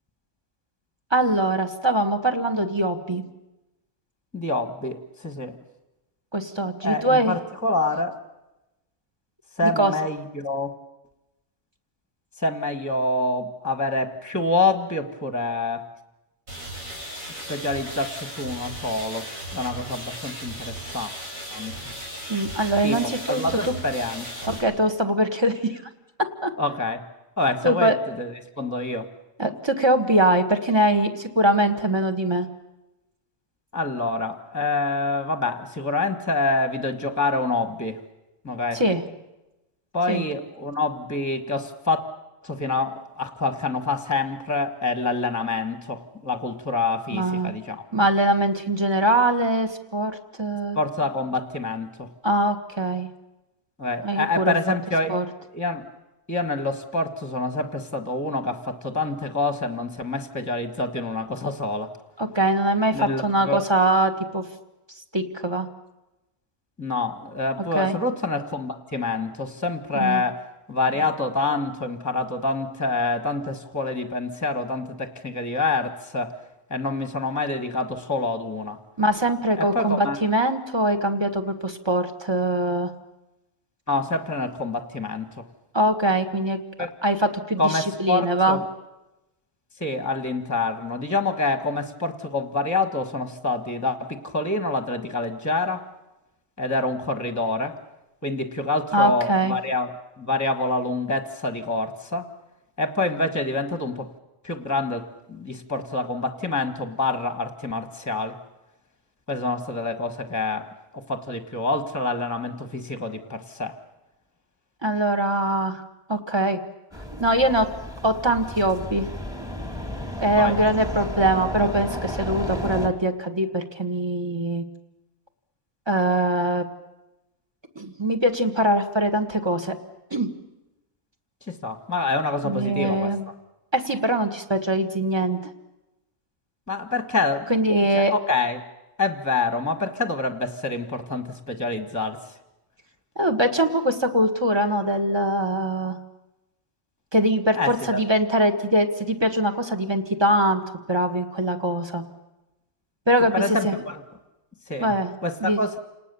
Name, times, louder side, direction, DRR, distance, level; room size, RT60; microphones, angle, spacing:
voice 1, 1.1-3.2 6.3-7.4 9.6-9.9 22.3-23.4 24.5-25.8 26.4-26.5 27.6-28.0 29.4-32.5 38.7-39.0 40.1-40.2 47.1-47.5 47.9-50.8 52.2-53.1 54.0-54.5 55.1-55.2 62.2-64.4 65.1-65.7 67.7-68.0 69.9-70.2 79.0-82.9 85.7-86.6 87.0-88.6 98.9-99.5 114.8-115.8 116.1-116.6 117.1-117.7 118.0-119.1 120.2-124.6 125.9-126.7 127.7-129.7 130.1-130.3 132.4-133.3 133.7-135.4 137.5-138.1 143.2-146.0 147.1-150.6 150.9-152.0 153.1-153.3 153.6-153.8 154.8-155.1 155.4-155.6, right 1 dB, 20° right, 6 dB, 1.5 m, -22 dB
voice 2, 4.3-5.6 6.8-8.1 9.6-10.7 12.4-15.8 17.5-21.1 21.5-21.7 22.8-24.3 26.6-27.0 27.4-29.1 33.7-38.0 38.4-38.8 39.9-42.0 42.4-47.8 50.7-52.1 53.8-55.2 55.5-55.9 56.3-61.9 62.9-63.6 66.8-70.4 70.7-76.3 76.7-78.8 79.6-80.2 83.9-85.4 86.8-86.9 87.6-88.6 89.8-95.8 96.6-97.8 98.2-99.9 100.2-102.3 102.8-104.1 104.4-108.4 109.3-113.7 120.3-120.6 131.5-133.1 136.7-137.5 137.8-138.6 139.0-142.2 147.5-148.0 153.3-154.0 154.7-154.9 155.2-155.8, left 3 dB, 15° left, 8 dB, 1.5 m, -26 dB
sound 1, 16.5-24.6, right 1 dB, 90° right, 8.3 m, -36 dB
sound 2, 116.9-122.9, left 1 dB, 5° right, 2.2 m, -33 dB
28.5 x 19.0 x 7.0 m, 0.98 s
omnidirectional pair, 1.4 m